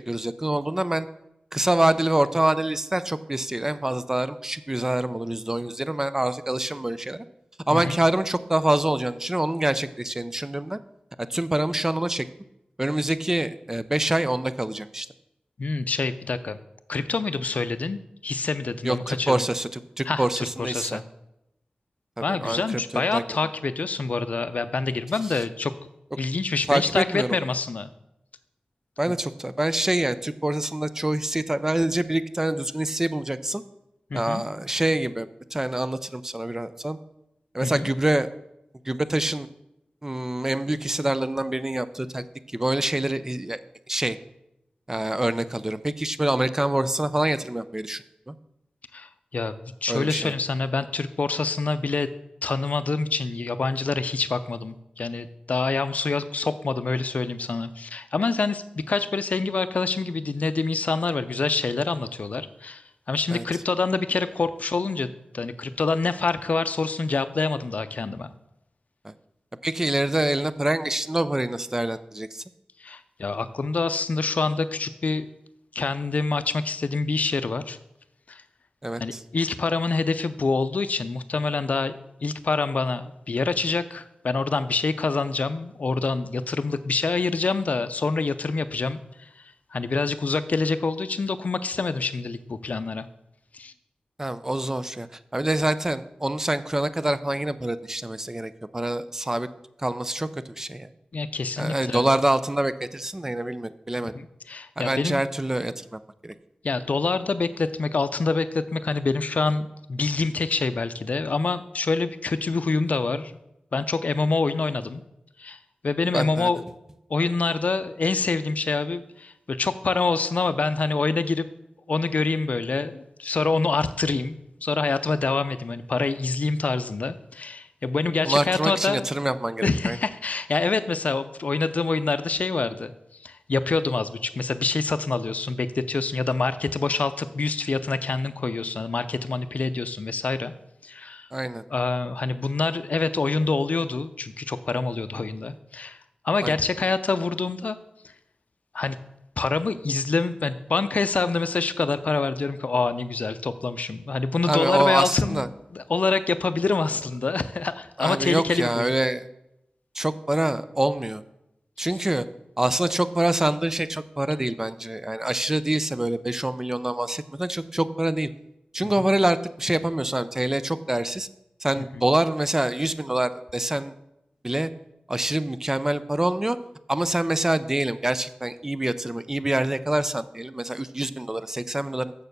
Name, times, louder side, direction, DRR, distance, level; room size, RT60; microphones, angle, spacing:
voice 1, 0.1-1.1 1.5-7.2 7.7-10.8 11.3-12.3 12.8-15.1 18.8-21.0 22.2-23.2 26.7-27.4 29.0-33.6 34.1-37.0 37.5-38.3 38.9-39.5 40.0-42.2 42.5-43.6 43.9-44.2 44.9-48.3 49.9-50.3 63.3-63.4 69.0-69.1 69.6-72.4 78.8-79.2 94.2-95.1 95.3-99.5 99.8-100.9 101.6-104.1 104.8-106.3 116.1-116.5 128.2-130.0 141.3-141.6 146.4-146.5 154.5-155.5 158.0-159.2 160.0-161.2 161.8-162.3 162.6-168.3 168.7-171.3 171.6-173.9 174.4-174.7 175.1-176.6 176.9-182.1, right 1 dB, 20° right, 13 dB, 0.5 m, -26 dB
voice 2, 15.6-16.6 16.9-19.5 20.0-21.0 22.2-25.7 26.2-27.9 29.1-29.2 34.1-34.4 37.6-37.9 48.9-52.1 52.4-68.3 72.8-75.3 75.7-77.8 78.3-78.4 79.0-89.3 89.7-93.1 93.5-93.7 101.1-102.1 104.1-105.2 106.6-113.4 113.7-115.0 115.4-115.6 115.8-116.6 117.1-121.5 121.9-129.1 129.6-132.9 133.2-140.5 140.8-141.3 141.7-146.0 146.2-147.8 148.7-149.0 149.4-158.9 168.8-169.1 171.8-171.9, left 4 dB, 65° left, 11 dB, 0.5 m, -26 dB
7.1 x 6.8 x 6.6 m, 0.86 s
wide cardioid pair, 90°, 3 cm